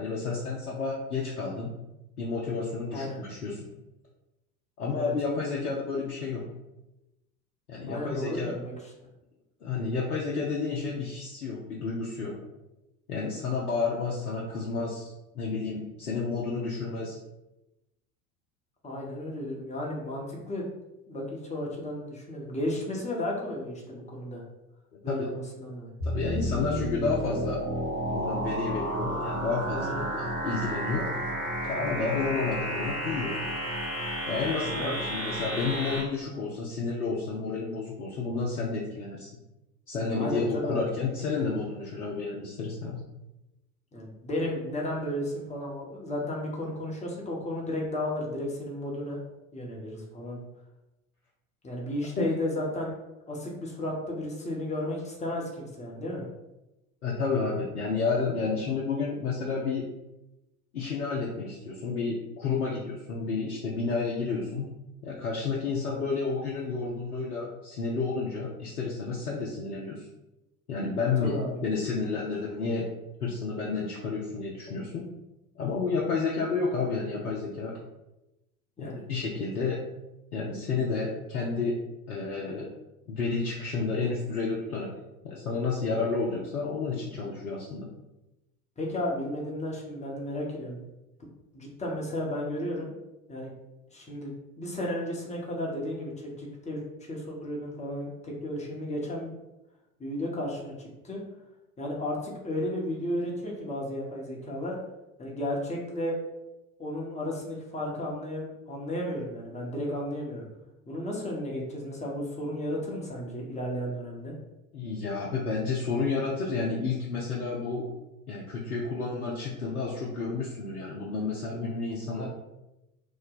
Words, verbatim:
Hani mesela sen sabah geç kaldın. Bir motivasyonun düşük Aynen. başlıyorsun. Ama bu Evet. yapay zekada böyle bir şey yok. Yani yapay Aynen onu zeka demek işte. hani yapay zeka dediğin şey bir hissi yok, bir duygusu yok. Yani sana bağırmaz, sana kızmaz, ne bileyim, senin modunu düşürmez. Aynen öyle diyorum. Yani mantıklı. Bak hiç o açıdan düşünmedim. Gelişmesi de daha kolay oluyor işte bu konuda. Böyle Tabii, olmasından dolayı. tabii ya insanlar çünkü daha fazla buna veri veriyor. Yani daha fazla bununla ilgileniyor. Ya hala doğru olanı olarak duyuyor. Ya en basitinden şimdi mesela benim modum düşük olsa, sinirli olsa, moralim bozuk olsa bundan sen de etkilenirsin. Seninle bir Aynen diyalog tabii abi. kurarken senin de modun düşer abi yani ister istemez. Yani derim neden böylesin falan. O- Zaten bir konu konuşuyorsak o konu direkt dağılır. Direkt senin moduna yöneliriz falan. Yani bir işte de zaten asık bir suratlı birisini görmek istemez kimse yani değil mi? E, tabii abi. Yani yarın yani şimdi bugün mesela bir işini halletmek istiyorsun. Bir kuruma gidiyorsun. Bir işte binaya giriyorsun. Ya karşındaki insan böyle o günün yorgunluğuyla sinirli olunca ister istemez sen de sinirleniyorsun. Yani ben Tabii mi abi. beni sinirlendirdim? Niye hırsını benden çıkarıyorsun diye düşünüyorsun. Ama bu yapay zekada yok abi yani yapay zeka Yani bir şekilde yani seni de kendi e, veri çıkışında en üst düzeyde tutarak yani sana nasıl yararlı olacaksa onun için çalışıyor aslında. peki abi bilmediğimden şimdi ben de merak ediyorum. Bu, cidden mesela ben görüyorum. Yani şimdi bir sene öncesine kadar dediğin gibi ChatGPT'ye bir şey soruyordum falan tekliyordu. Şimdi geçen bir video karşıma çıktı. Yani artık öyle bir video üretiyor ki bazı yapay zekalar. Yani gerçekle onun arasındaki farkı anlayam anlayamıyorum yani. Ben direkt anlayamıyorum. Bunun nasıl önüne geçeceğiz? Mesela bu sorun yaratır mı sence ilerleyen dönemde? Ya abi bence sorun yaratır. Yani ilk mesela bu yani kötüye kullanımlar çıktığında az çok görmüşsündür. Yani bundan mesela ünlü insanlar Tabii.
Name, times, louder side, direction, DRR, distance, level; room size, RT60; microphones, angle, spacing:
voice 1, 0.0-1.7 2.2-3.7 4.8-6.4 7.7-8.5 9.6-12.3 13.1-17.2 25.1-25.3 26.0-27.6 28.1-31.1 31.6-33.3 34.3-39.3 39.9-43.0 52.2-52.3 57.0-59.9 60.7-64.7 65.0-70.1 70.7-72.9 73.2-75.1 75.6-77.8 78.8-79.8 80.3-81.8 82.1-82.7 83.1-84.9 85.2-87.9 114.7-117.9 118.3-122.3, left 4 dB, 80° left, -4 dB, 0.6 m, -31 dB
voice 2, 7.9-8.9 18.8-20.6 21.1-24.4 25.0-25.9 29.7-30.1 34.7-34.9 40.1-40.9 43.9-49.2 49.5-50.4 51.6-53.0 53.3-56.3 65.9-66.0 71.2-71.6 78.8-79.0 88.8-90.8 91.5-92.9 93.3-93.5 93.9-99.3 100.0-100.8 101.0-101.2 101.8-104.7 105.2-106.2 106.8-110.5 110.9-114.3 122.2-122.3, left 1 dB, 15° left, -2 dB, 0.9 m, -33 dB
sound 1, 26.0-36.0, right 1 dB, 90° right, 1.4 m, -31 dB
3.0 x 2.1 x 3.8 m, 0.97 s
figure-of-eight pair, 75°, 44 cm